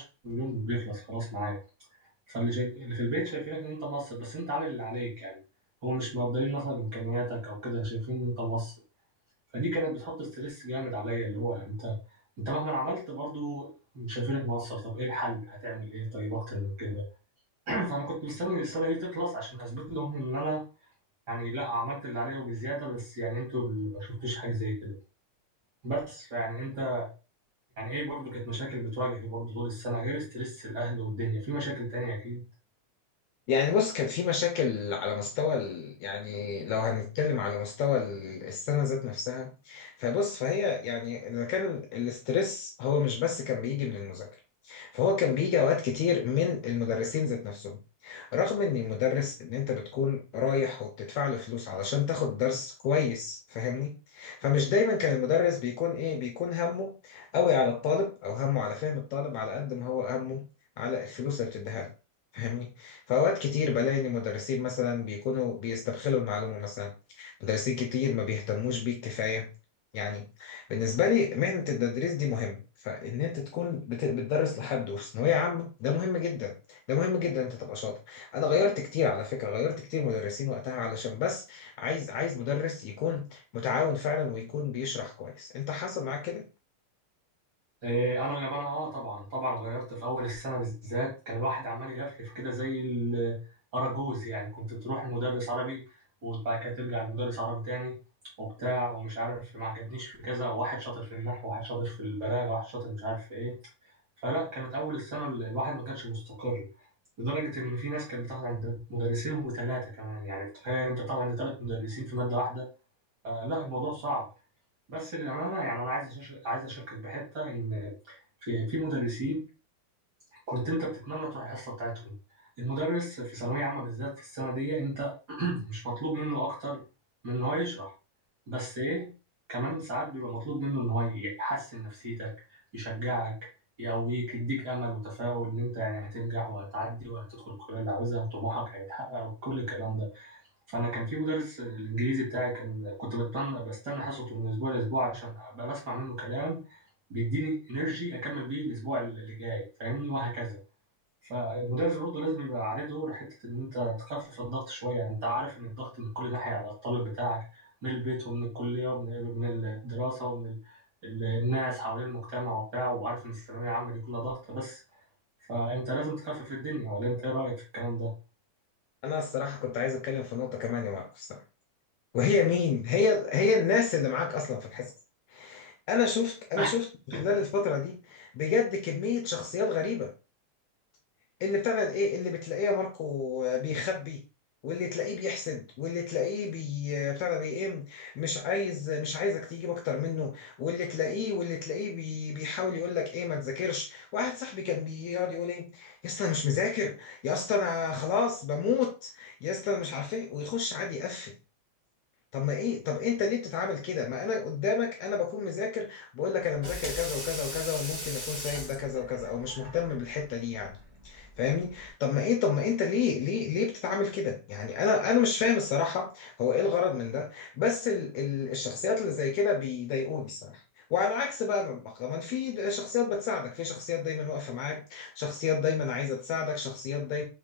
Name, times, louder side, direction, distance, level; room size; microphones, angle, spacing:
voice 1, 0.0-1.6 2.3-5.4 5.8-8.7 9.5-12.0 12.4-17.0 17.7-20.6 21.3-24.9 25.8-27.1 27.8-32.5 87.8-93.4 93.7-95.8 96.2-98.0 98.4-103.6 104.2-106.6 107.2-112.6 113.2-114.2 114.9-119.4 120.5-122.1 122.6-126.8 127.2-127.9 128.5-129.1 129.5-133.4 133.8-140.4 140.7-146.6 147.1-150.6 151.3-164.8 165.5-168.1 176.6-176.7 177.1-177.2, right 1 dB, 35° right, 2.2 m, -33 dB
voice 2, 33.5-44.3 44.6-60.4 60.8-61.9 62.3-69.5 69.9-86.5 169.0-171.4 172.1-174.9 175.3-176.9 177.1-180.1 181.4-184.2 184.6-201.3 202.3-210.8 211.0-227.3, left 7 dB, 75° left, 1.8 m, -29 dB
Water tap faucet / Sink (filling or washing), 206.4-211.9, equal, 55° right, 0.5 m, -40 dB
5.3 x 3.7 x 2.4 m
omnidirectional pair, 3.7 m